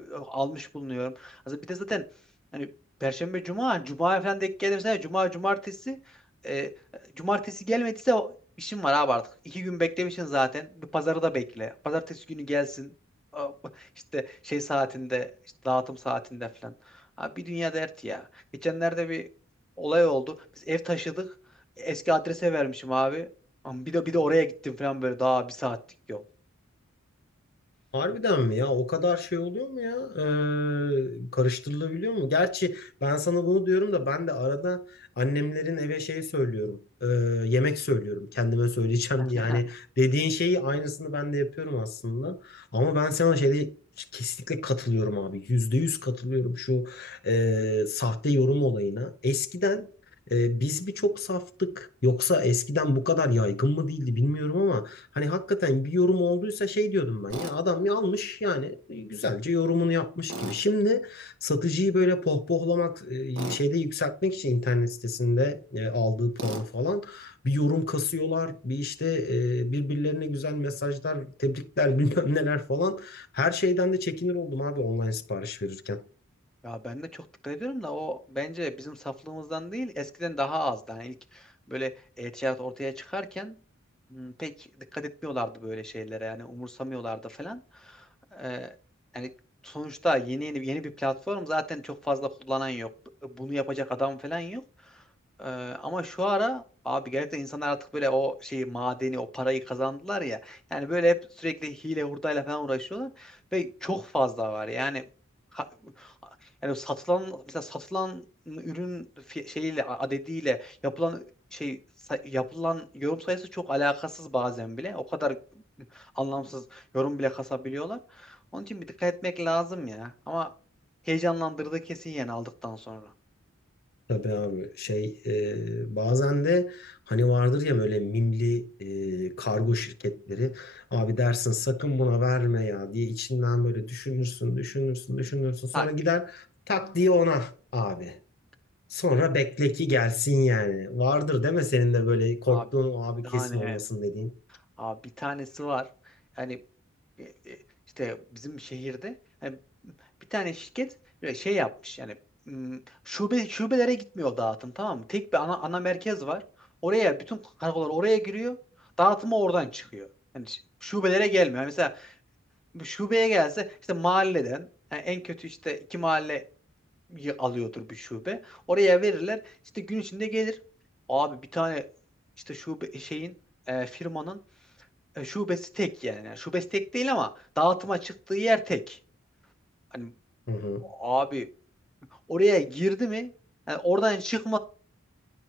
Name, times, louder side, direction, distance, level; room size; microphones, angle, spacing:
voice 1, 0.0-2.0 2.5-2.7 3.0-6.0 6.4-6.7 7.2-12.9 13.3-15.3 15.6-16.7 17.2-18.3 18.6-19.3 19.8-21.3 21.8-23.3 23.6-25.8 26.1-26.2 39.3-39.6 76.6-81.9 82.2-83.6 84.1-88.0 88.3-88.7 89.1-89.3 89.6-92.9 93.2-94.6 95.4-105.0 105.5-106.1 106.6-111.3 111.5-111.8 112.1-115.4 115.9-120.5 121.1-123.1 135.7-135.9 142.5-142.6 143.2-143.8 144.8-145.8 146.4-146.6 147.2-147.6 148.0-149.1 149.4-149.6 149.8-149.9 150.3-150.9 151.2-152.2 152.5-152.8 153.1-156.4 156.8-158.6 159.0-160.1 160.3-162.1 162.7-166.4 167.1-170.6 171.1-171.9 172.5-173.3 173.7-174.4 175.2-177.3 177.6-179.0 179.9-180.1 180.8-181.5 182.3-183.3 183.7-184.6, equal, 5° left, 0.6 m, -29 dB
voice 2, 27.9-34.8 35.2-43.7 44.1-49.9 50.3-76.0 124.1-138.2 138.9-144.3 180.5-180.9, left 2 dB, 45° left, 0.8 m, -26 dB
Tools, 57.3-57.6 60.3-60.6 63.4-63.6 66.4-66.7, right 2 dB, 60° right, 1.3 m, -35 dB
10.5 x 4.6 x 2.9 m
head